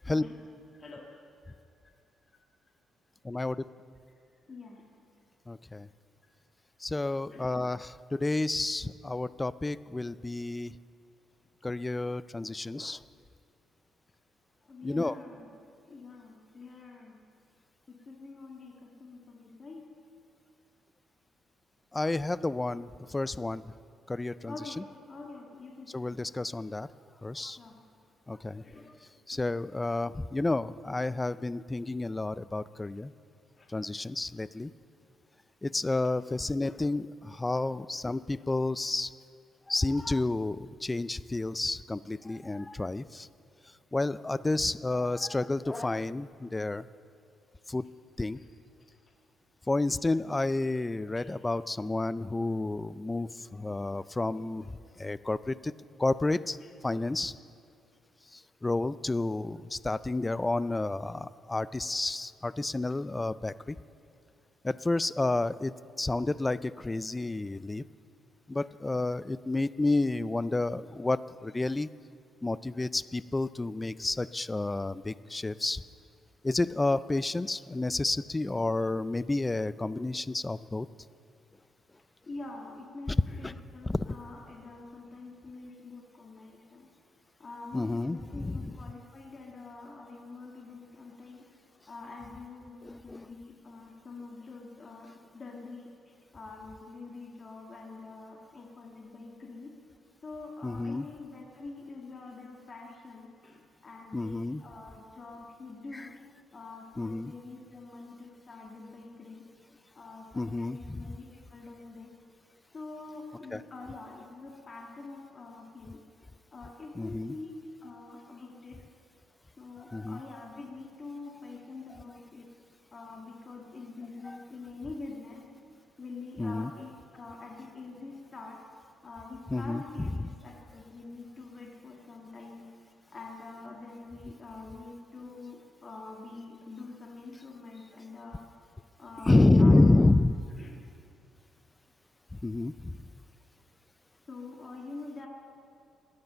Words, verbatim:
Help. Hello. Am I audible? Yeah. Okay. So uh, today's our topic will be career transitions. You We know, are, yeah, we are discussing on the customer service, right? I have the one, the first one, career Okay, transition. okay, okay. You can So we'll start. discuss on that first. Yeah. Okay. So uh, you know, I have been thinking a lot about career transitions lately. It's uh, fascinating how some people seem to change fields completely and thrive, while others uh, struggle to find their footing. For instance, I read about someone who moved uh, from a corporate, corporate finance role to starting their own uh, artis, artisanal uh, bakery. At first, uh, it sounded like a crazy leap, but uh, it made me wonder what really motivates people to make such uh, big shifts. Is it a patience, a necessity, or maybe a combination of both? Yeah, it makes sense, uh, and uh, sometimes it's both combination. Uh, most people qualified and uh, are involved in the sometimes, uh, as you mentioned, the uh, some of those uh, done the um, leave the job and uh, open the bakery. So uh, I think bakery is uh, their passion and the uh, job he do. Uh, so they need the money to start the bakery. Uh, sometimes many people doing this. So Okay. uh, yeah, this is a passion of uh, him. Uh, if we see uh, about it, so uh, yeah, we need to patient about it uh, because in business, in any business, we need, uh, it, uh, at the early start, uh, we can't get the success. We need to wait for some time, and uh, then we uh, need to uh, we do some improvements and uh, uh, start. So uh, you know that.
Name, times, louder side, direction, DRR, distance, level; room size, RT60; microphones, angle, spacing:
voice 1, 0.0-0.4 0.8-1.1 4.5-4.8 7.3-7.5 14.7-15.5 15.9-17.2 17.9-19.8 24.5-26.1 27.6-27.8 28.6-28.9 33.6-33.7 38.3-38.4 48.4-48.5 48.8-49.0 51.2-51.3 56.6-56.7 82.3-86.9 87.4-91.4 91.9-95.1 95.3-99.7 100.2-106.1 106.5-109.4 109.9-112.1 112.7-116.0 116.5-118.8 119.6-122.5 122.9-125.4 126.0-128.6 129.0-132.6 133.1-138.4 139.0-139.8 140.6-140.7 144.3-145.3, left 3 dB, 35° left, 0 dB, 1.8 m, -45 dB
voice 2, 3.2-3.7 5.5-5.9 6.8-10.7 11.6-13.0 14.8-15.2 21.9-23.7 24.1-24.8 25.9-26.9 27.2-27.6 28.3-29.0 29.3-33.1 33.7-34.7 35.6-39.1 39.7-43.3 43.9-46.9 47.7-47.8 48.2-48.4 49.7-54.7 55.0-55.7 56.0-56.6 56.8-57.3 58.3-63.8 64.6-65.7 66.0-67.8 68.5-71.9 72.4-75.8 76.4-80.9 83.4-83.5 83.9-84.0 87.7-88.8 92.8-93.3 100.6-101.1 104.1-104.6 105.9-106.1 107.0-107.3 110.4-111.1 113.5-113.6 117.0-117.3 119.9-120.2 124.3-124.4 126.4-126.7 129.5-129.8 130.2-130.3 139.3-140.4 142.3-143.0, left 2 dB, 15° left, 17 dB, 0.4 m, -30 dB
14.5 x 10.5 x 6.8 m, 2.4 s
cardioid pair, 90°, 0 cm